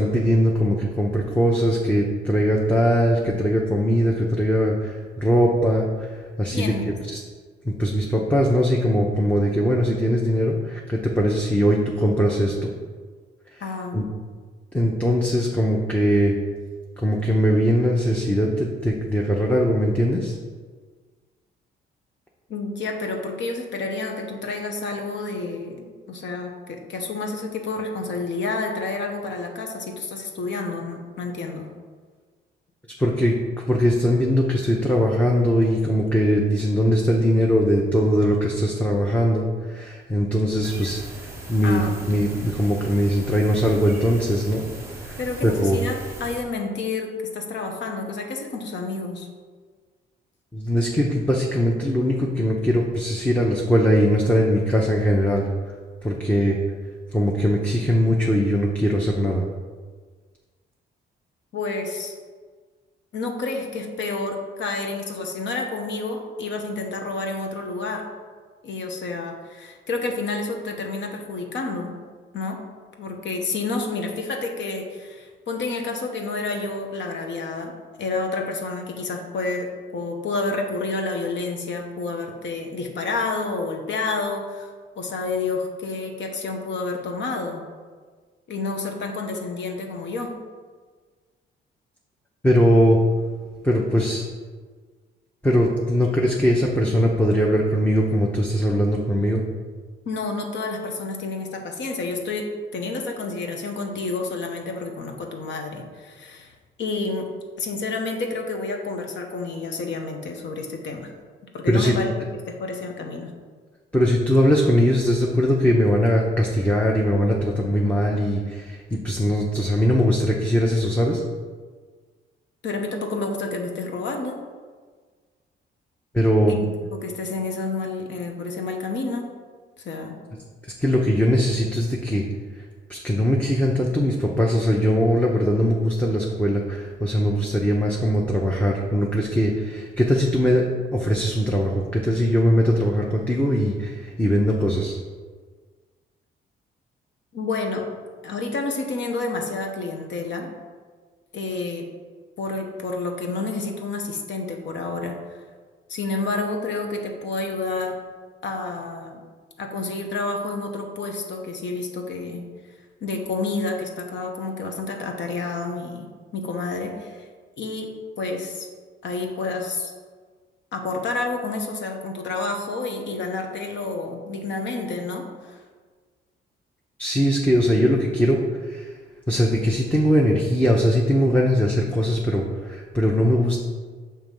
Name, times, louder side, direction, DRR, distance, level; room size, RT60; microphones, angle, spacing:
voice 1, 0.0-6.7 7.1-7.2 7.6-12.7 13.5-13.6 13.9-14.0 14.7-16.3 17.0-20.4 33.0-44.6 45.0-45.8 50.5-55.5 56.0-56.6 57.1-59.4 92.4-93.0 93.6-94.2 95.4-99.4 111.7-112.0 113.9-121.2 126.1-126.5 130.8-132.2 132.9-140.7 140.9-145.0 177.0-178.9 179.3-183.6, equal, 10° left, -2 dB, 0.7 m, -21 dB
voice 2, 6.5-6.9 13.6-14.0 22.5-31.7 41.6-42.3 45.2-49.3 61.5-62.1 63.1-68.0 68.6-71.9 72.3-72.6 73.0-77.7 78.0-84.7 85.0-87.6 88.5-90.3 100.1-102.5 102.7-106.5 106.8-107.3 107.6-111.1 111.5-112.1 112.5-113.3 122.6-124.4 126.5-129.3 129.8-130.2 147.3-147.8 148.2-150.5 151.3-151.9 152.4-155.4 155.9-157.9 158.4-159.2 159.6-162.4 163.0-166.1 166.3-167.2 167.6-167.9 168.2-168.7 169.0-169.9 170.7-175.6, left 3 dB, 65° left, 3 dB, 1.0 m, -29 dB
Distant thrushes sing in the trees below, 40.6-46.4, right 2 dB, 15° right, 1.2 m, -39 dB
6.1 x 3.1 x 5.3 m, 1.5 s
cardioid pair, 90°, 20 cm